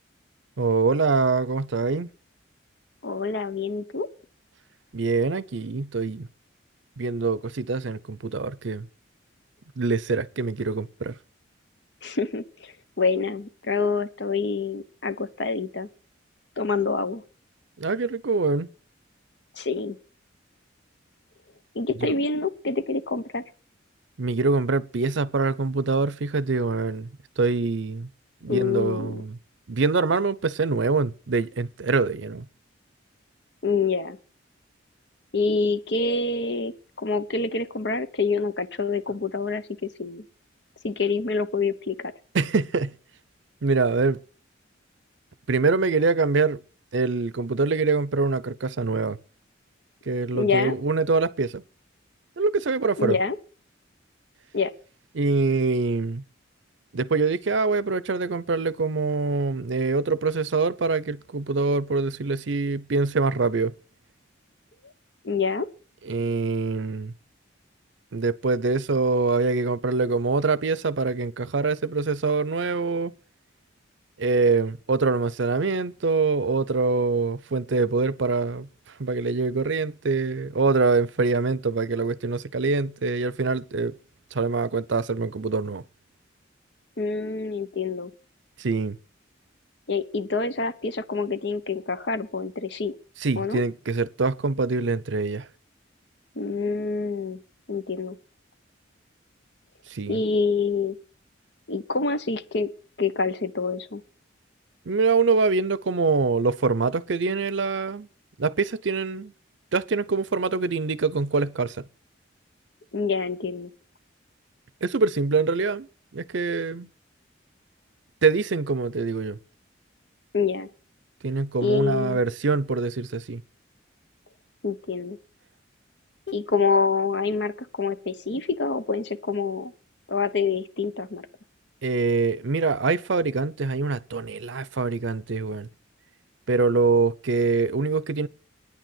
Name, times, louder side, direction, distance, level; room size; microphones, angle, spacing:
voice 1, 0.6-2.1 4.9-6.3 7.0-8.9 9.8-11.2 17.8-18.7 22.0-22.1 24.2-27.1 27.4-28.1 28.4-29.4 29.7-32.5 42.3-42.9 43.6-44.2 45.5-46.6 46.9-49.2 50.1-51.6 52.4-53.2 55.1-56.2 56.9-63.7 66.0-67.1 68.1-73.1 74.2-78.7 79.0-84.0 84.3-85.8 88.6-89.0 93.2-95.5 99.9-100.2 104.9-108.1 108.4-109.3 109.7-111.8 114.8-116.9 118.2-119.4 121.2-123.4 131.8-135.7 136.5-138.3, right 4 dB, 70° right, 0.6 m, -24 dB
voice 2, 3.0-4.1 12.0-15.9 16.6-17.2 19.6-20.0 21.7-23.4 28.5-29.2 33.6-34.2 35.3-40.2 40.8-42.1 50.3-50.7 53.0-53.4 54.5-54.7 65.2-65.7 87.0-88.1 89.9-92.9 93.4-93.6 96.4-97.4 97.7-98.2 100.1-101.0 101.7-102.7 103.0-104.0 112.9-113.7 120.3-120.7 121.6-122.2 124.6-125.2 126.3-129.7 130.1-131.2, left 4 dB, 60° left, 1.0 m, -26 dB
9.9 x 9.0 x 7.9 m
head